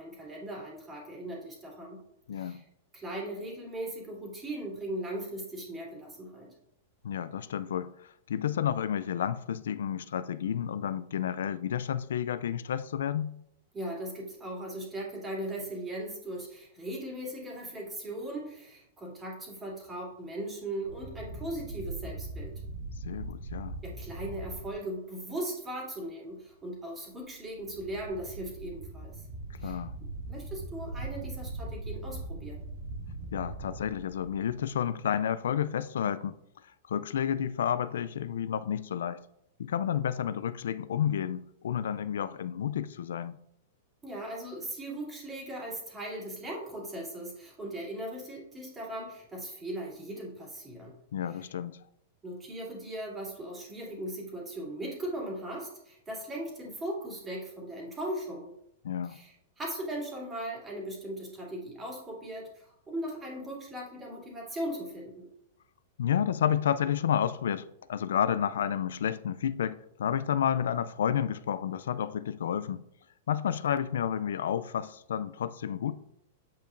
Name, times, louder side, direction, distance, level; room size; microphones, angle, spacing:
voice 1, 0.0-2.0 2.3-2.6 2.9-6.5 13.7-22.5 23.8-29.3 29.6-29.8 30.3-32.6 44.0-50.9 52.2-58.5 59.0-65.3, right 1 dB, 15° right, 2.6 m, -38 dB
voice 2, 7.0-13.4 23.0-23.8 29.5-30.0 33.3-36.4 36.9-39.2 39.6-43.4 51.1-51.8 58.8-59.2 66.0-72.8 73.3-76.0, left 9 dB, 85° left, 0.3 m, -31 dB
sound 1, 20.8-24.7 27.5-34.8, right 2 dB, 60° right, 1.7 m, -40 dB
8.8 x 5.3 x 2.5 m
hypercardioid pair, 135°, 0 cm